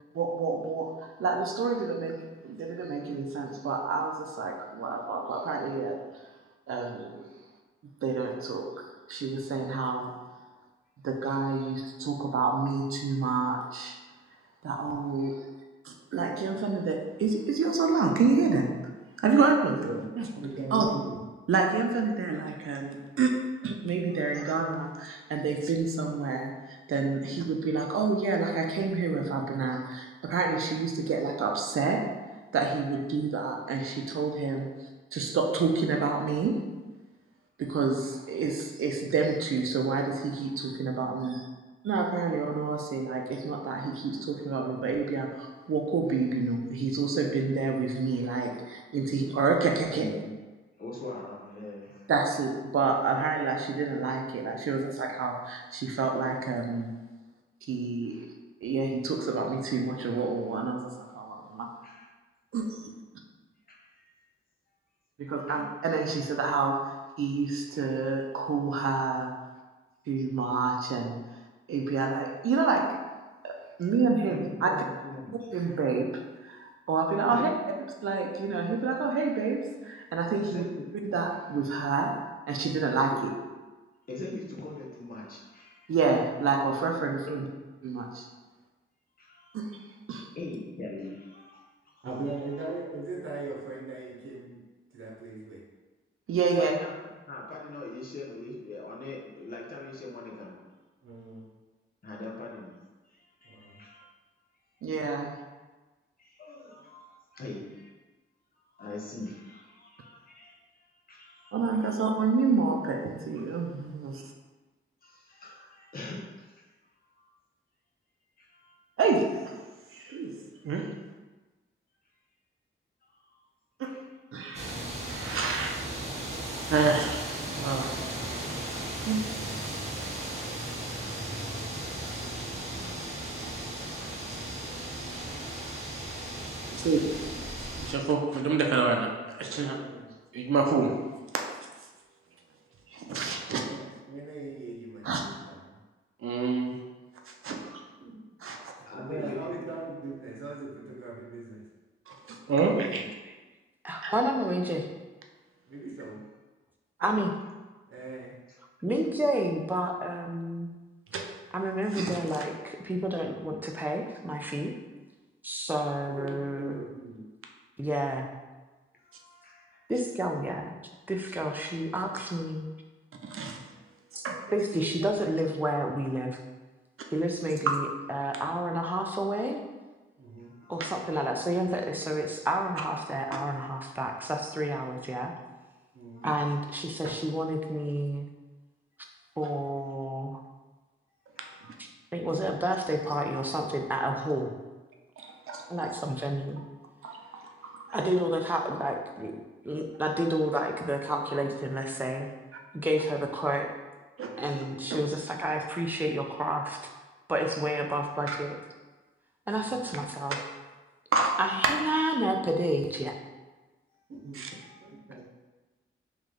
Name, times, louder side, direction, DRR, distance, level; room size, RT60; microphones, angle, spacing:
voice 1, 0.1-2.2 2.4-6.0 6.7-7.3 8.0-10.1 11.0-14.0 14.6-15.4 15.8-18.7 19.2-19.9 20.2-20.3 20.7-20.9 21.5-23.3 23.6-32.0 32.5-34.7 35.1-36.5 37.6-41.5 41.8-50.1 52.1-56.9 57.7-58.3 58.6-61.7 62.5-62.8 65.2-69.3 70.1-71.2 71.7-72.9 73.4-74.7 75.5-77.5 78.0-80.6 81.1-82.1 82.5-83.1 85.9-87.5 87.8-88.3 89.5-89.7 90.1-90.3 96.3-96.7 104.8-105.3 111.5-114.2 119.0-119.6 119.9-120.3 120.6-120.9 123.8-123.9 124.3-124.7 125.1-125.8 126.7-127.2 127.6-127.9 128.9-129.2 133.4-133.5 134.0-134.1 136.7-137.3 137.8-139.8 140.3-141.0 141.3-141.4 142.9-143.7 145.0-145.2 146.2-146.8 147.3-147.8 148.4-148.7 152.1-153.0 154.0-154.2 157.0-157.2 159.0-159.1 161.1-161.2 161.8-162.4 173.2-173.6 174.2-174.6 175.0-175.1 177.4-177.7 180.8-180.9 186.2-186.4 189.4-189.5 195.2-195.9 197.0-197.2 197.7-198.1 202.8-203.0 204.2-204.6 204.9-205.0 207.3-207.4 208.3-208.4 211.1-211.5 214.3-214.5, right 4 dB, 85° right, 3 dB, 0.5 m, -29 dB
voice 2, 11.3-11.7 14.9-15.3 24.1-24.3 27.2-27.3 49.9-50.3 50.8-52.1 58.2-58.3 61.8-62.1 63.7-64.1 65.3-65.6 73.8-73.9 74.3-75.3 77.3-77.5 80.4-81.1 83.1-83.2 84.1-85.9 87.3-87.4 89.2-89.6 90.4-91.6 92.5-92.6 96.6-100.6 102.0-102.8 103.1-104.1 106.2-107.9 108.7-112.0 115.0-116.7 117.1-117.3 118.4-118.8 123.0-123.4 123.8-124.1 132.3-132.5 132.8-133.4 136.3-136.9 139.8-139.9 147.5-147.9 148.5-149.7 158.5-158.6 165.8-166.0 169.0-169.9 180.4-180.8 186.1-186.3 186.6-186.7 191.4-191.7 214.5-214.8, left 2 dB, 45° left, -2 dB, 0.8 m, -43 dB
voice 3, 20.3-21.2 65.5-65.6 92.0-94.6 94.9-95.6 101.0-101.5 103.4-103.8 139.4-140.1 143.5-145.8 148.0-148.2 148.9-151.6 152.5-153.0 155.6-156.2 157.9-158.4 166.1-167.2 180.2-180.6 185.9-186.3 209.6-209.9 214.1-214.5 214.8-215.2, right 3 dB, 70° right, -3 dB, 0.9 m, -39 dB
sound 1, 124.5-137.9, right 1 dB, 30° right, 0.9 m, -36 dB
voice 4, 153.8-154.9 157.0-157.3 158.8-160.7 161.1-161.2 161.5-164.7 165.4-166.8 167.8-168.3 169.9-170.7 171.1-172.7 174.1-174.2 174.5-176.4 177.1-179.6 180.7-185.3 186.2-188.3 189.4-190.4 191.8-194.5 195.7-196.6 197.9-202.3 202.7-203.7 204.4-206.9 207.3-208.6 209.5-210.4 211.4-213.2, right 1 dB, 10° right, 1 dB, 0.5 m, -30 dB
3.2 x 3.1 x 3.7 m, 1.2 s
cardioid pair, 75°, 21 cm